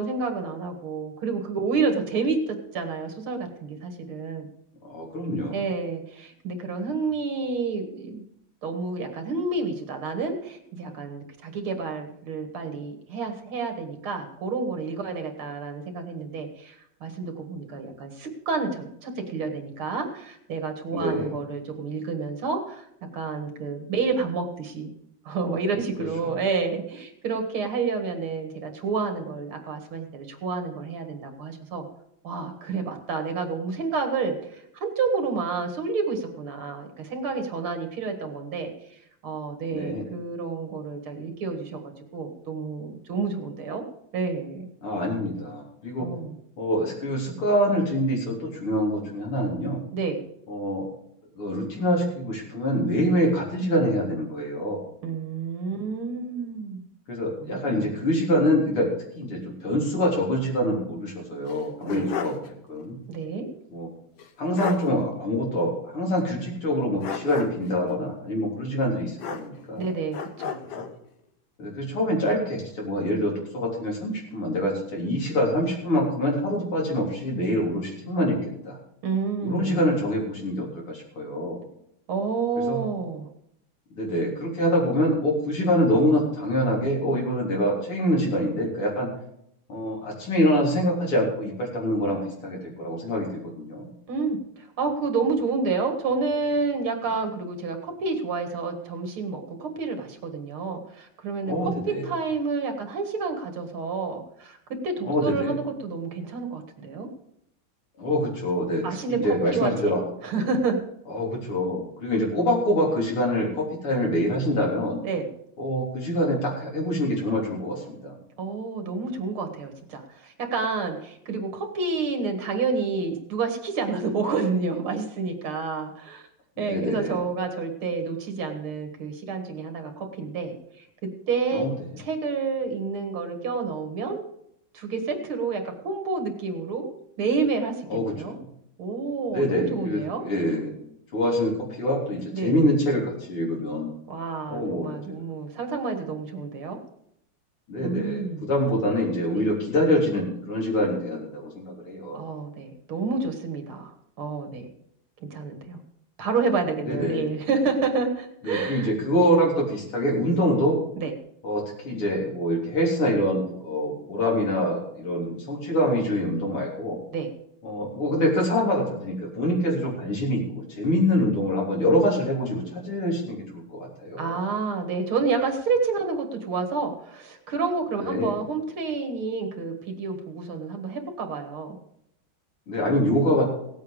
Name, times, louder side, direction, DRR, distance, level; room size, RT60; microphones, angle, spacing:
voice 1, 0.0-4.5 5.5-8.3 8.6-22.9 23.1-24.9 25.3-31.9 32.2-43.9 44.1-44.7 46.0-46.4 49.9-50.2 55.0-56.8 57.4-58.0 61.8-62.1 63.1-63.5 69.8-70.6 79.0-79.9 82.1-83.3 94.1-101.7 102.0-104.6 104.8-107.1 108.8-110.0 110.2-110.8 115.0-115.3 118.4-126.3 126.6-130.8 131.3-131.7 132.0-134.3 134.7-136.9 137.2-138.4 138.8-140.3 142.3-142.6 144.1-146.8 147.8-148.5 149.3-149.5 152.1-154.7 155.2-155.8 156.2-158.9 161.0-161.1 167.1-167.3 174.2-181.8, right 4 dB, 70° right, 5 dB, 2.6 m, -29 dB
voice 2, 4.8-5.6 20.9-21.3 26.2-26.4 39.7-40.0 44.8-46.1 46.6-49.8 50.5-50.9 51.4-54.8 57.1-58.9 59.2-62.4 62.7-63.0 63.7-63.9 64.4-69.9 70.7-70.8 71.6-78.8 79.4-81.6 82.7-82.8 83.9-89.1 89.7-93.9 101.5-102.1 105.1-105.6 108.0-110.0 111.1-115.0 115.6-118.1 126.6-127.2 131.5-131.7 137.9-138.4 139.3-140.7 141.1-143.9 144.5-145.2 147.7-152.2 156.8-157.3 158.4-160.8 161.4-167.0 167.6-170.4 170.8-174.3 178.0-178.4 182.7-183.5, equal, 75° left, -2 dB, 4.4 m, -25 dB
sound 1, 61.5-62.5 62.8-62.9 64.2-64.3 64.6-64.9 67.0-67.7 69.2-69.8 70.1-70.9, left 7 dB, 60° left, 1.4 m, -33 dB
17.5 x 8.2 x 5.1 m, 0.75 s
omnidirectional pair, 2.4 m